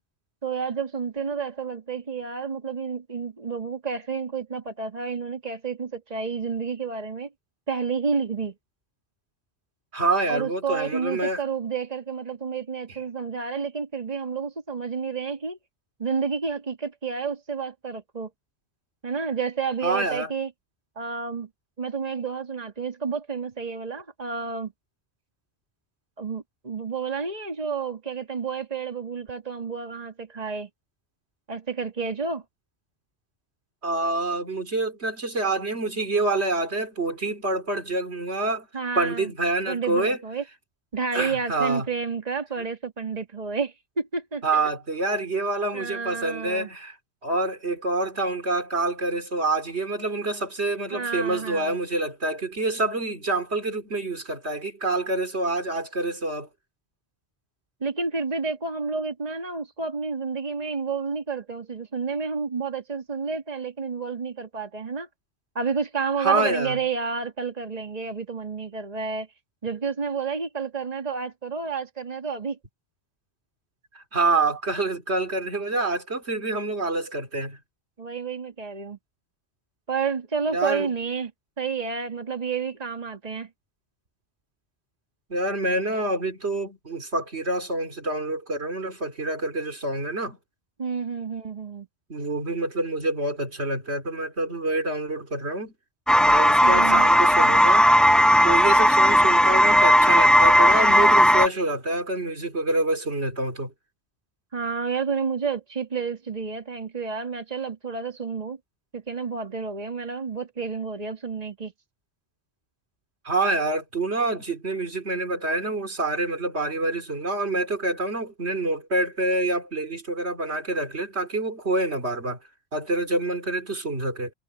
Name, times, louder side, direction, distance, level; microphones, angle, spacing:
voice 1, 0.4-7.3 7.7-8.5 10.3-15.6 16.0-18.3 19.0-20.5 21.0-21.5 21.8-24.7 26.2-30.7 31.5-32.4 38.7-39.3 39.7-40.4 40.9-44.6 45.1-45.2 45.7-46.7 50.9-51.8 57.8-65.1 65.6-69.3 69.6-72.6 78.0-79.0 79.9-81.3 81.6-83.5 90.8-91.9 96.6-97.1 104.5-108.6 108.9-111.7, right 5 dB, 40° right, 2.0 m, -30 dB
voice 2, 9.9-11.4 19.8-20.3 33.8-38.7 39.0-40.2 41.1-41.9 44.4-47.0 47.2-56.5 66.2-66.8 73.9-77.6 80.5-80.9 85.3-90.4 92.1-95.7 96.3-97.9 98.4-103.7 113.2-122.4 122.7-124.3, right 2 dB, 85° right, 3.4 m, -27 dB
sound 1, 96.1-101.5, equal, ahead, 0.4 m, -16 dB
omnidirectional pair, 1.1 m